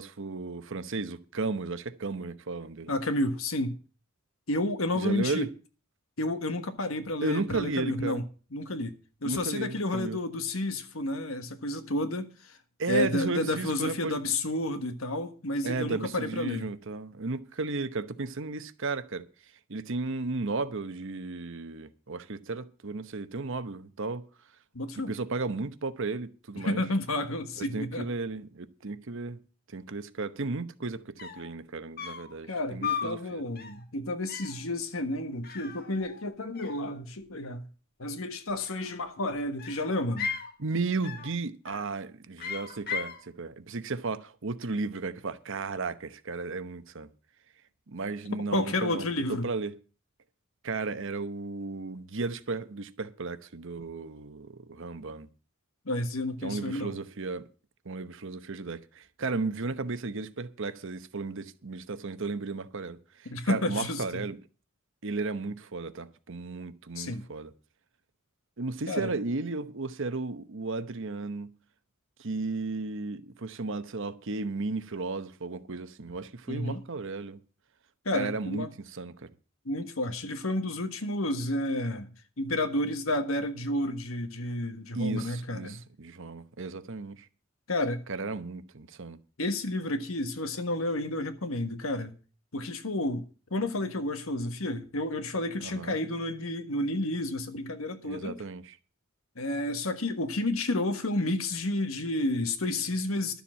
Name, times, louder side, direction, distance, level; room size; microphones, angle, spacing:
voice 1, 0.0-2.9 4.9-5.5 7.2-8.2 9.2-10.2 12.8-14.2 15.6-19.3 19.7-24.3 25.1-26.8 27.6-29.4 29.7-33.4 40.6-47.1 47.9-49.8 50.6-55.3 56.4-57.5 57.8-64.4 65.0-67.5 68.6-71.5 72.2-77.4 78.1-79.3 84.9-87.3 88.1-89.2 95.6-96.0 98.0-98.7, right 3 dB, 65° right, 0.9 m, -34 dB
voice 2, 2.9-3.7 4.5-5.5 6.2-8.2 8.5-8.9 9.2-12.3 12.9-16.7 24.7-25.1 26.6-28.1 32.5-37.6 38.0-40.3 48.5-49.5 55.8-57.0 63.2-64.2 66.9-67.2 68.9-69.1 76.5-76.8 78.0-78.7 79.6-82.1 82.4-85.8 87.7-88.0 89.4-92.1 92.5-93.2 93.5-98.4 99.4-103.4, left 1 dB, 75° left, 1.5 m, -31 dB
sound 1, 30.9-31.0 31.2-31.5 32.0-32.4 32.8-33.2 33.6-33.9 34.3-34.6 35.4-36.3 36.6-37.3 38.5-39.1 39.6-40.5 41.0-41.4 41.7-42.0 42.4-43.2, left 6 dB, 45° left, 1.5 m, -37 dB
12.0 x 7.1 x 7.4 m
head